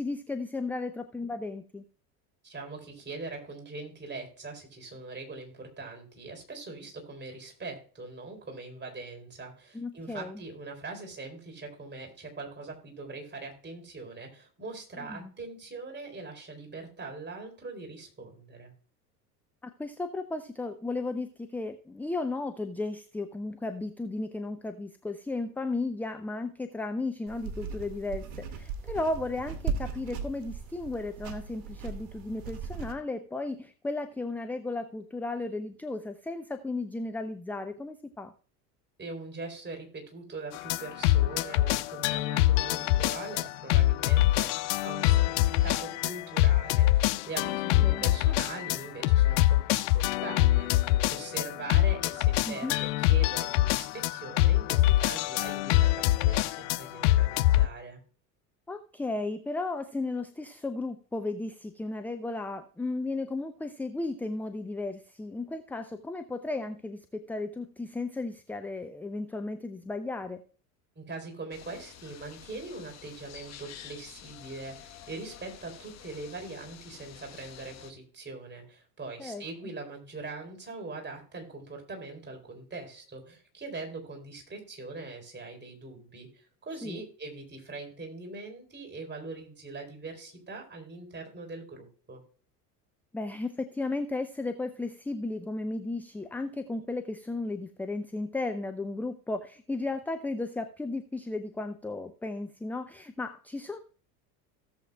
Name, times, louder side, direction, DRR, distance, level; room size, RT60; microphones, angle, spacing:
voice 1, 0.0-1.8 9.7-10.4 15.0-15.3 19.6-38.3 47.8-48.0 52.4-52.7 58.7-70.4 79.2-79.4 86.8-87.0 93.1-103.8, left 2 dB, 5° left, 7 dB, 0.5 m, -34 dB
voice 2, 2.4-18.7 39.0-58.0 71.0-92.2, right 3 dB, 20° right, 2 dB, 3.9 m, -42 dB
sound 1, 27.3-32.9, right 6 dB, 45° right, 2.2 m, -37 dB
sound 2, 40.5-57.7, left 16 dB, 50° left, 0.5 m, -25 dB
sound 3, 71.5-77.9, left 9 dB, 35° left, 1.2 m, -49 dB
16.5 x 7.3 x 2.3 m, 0.43 s
figure-of-eight pair, 75°, 48 cm